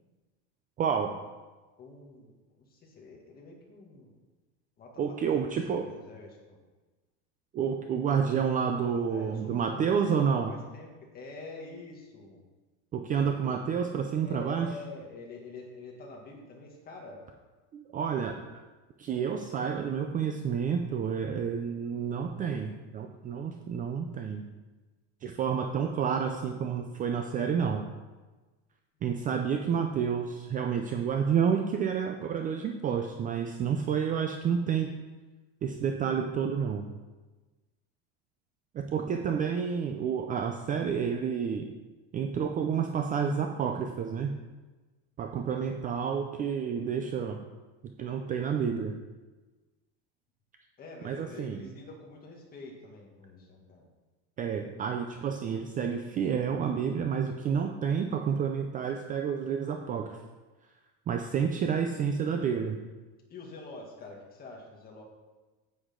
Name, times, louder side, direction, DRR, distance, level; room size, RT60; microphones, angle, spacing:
voice 1, 0.8-1.1 5.0-5.9 7.5-10.5 12.9-14.7 17.7-18.4 19.0-24.4 25.2-27.8 29.0-34.9 35.6-36.9 38.7-41.7 42.1-44.3 45.2-47.4 48.0-49.0 51.0-51.6 54.4-60.2 61.1-62.8, right 7 dB, 25° right, 5 dB, 0.5 m, -29 dB
voice 2, 1.8-4.2 4.8-6.6 8.5-12.4 14.2-17.2 39.1-39.7 50.8-53.9 63.3-65.0, left 3 dB, 25° left, -1 dB, 2.2 m, -47 dB
9.7 x 8.5 x 3.8 m, 1.2 s
cardioid pair, 155°, 35 cm